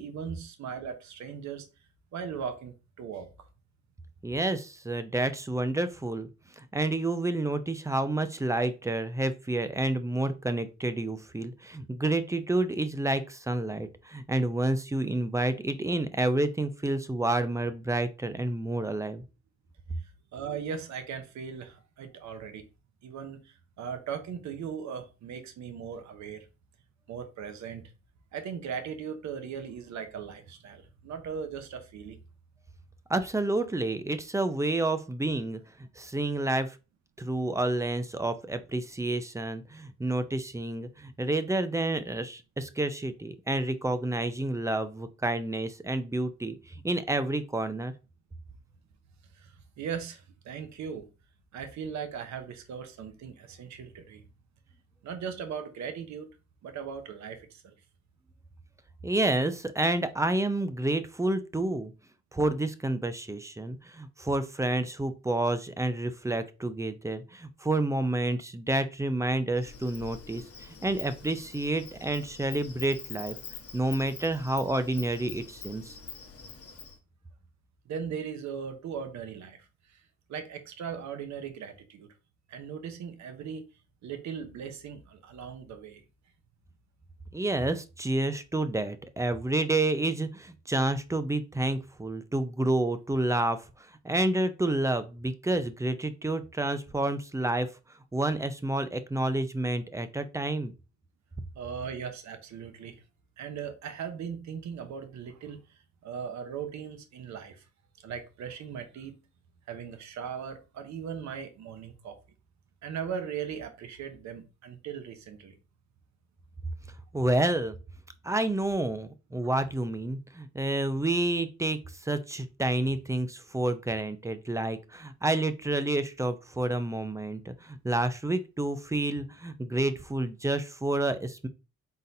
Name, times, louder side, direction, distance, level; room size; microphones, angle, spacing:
voice 1, 0.0-1.7 2.1-3.3 20.0-22.6 23.0-26.5 27.1-27.8 28.3-32.2 49.3-51.1 51.5-54.3 55.0-56.3 56.6-57.7 77.8-80.0 80.3-82.1 82.5-83.7 84.0-86.0 101.5-103.0 103.4-107.6 108.0-109.2 109.7-112.2 112.8-115.6, right 7 dB, 65° right, 0.9 m, -38 dB
voice 2, 4.2-6.3 6.6-19.2 33.1-36.8 37.2-47.9 59.0-61.9 62.3-73.4 73.7-76.0 87.3-97.7 98.1-100.7 117.1-117.7 118.2-131.5, right 2 dB, 10° right, 0.5 m, -29 dB
Insect, 69.6-77.0, left 5 dB, 50° left, 1.1 m, -45 dB
4.0 x 3.9 x 2.7 m
cardioid pair, 90°, 30 cm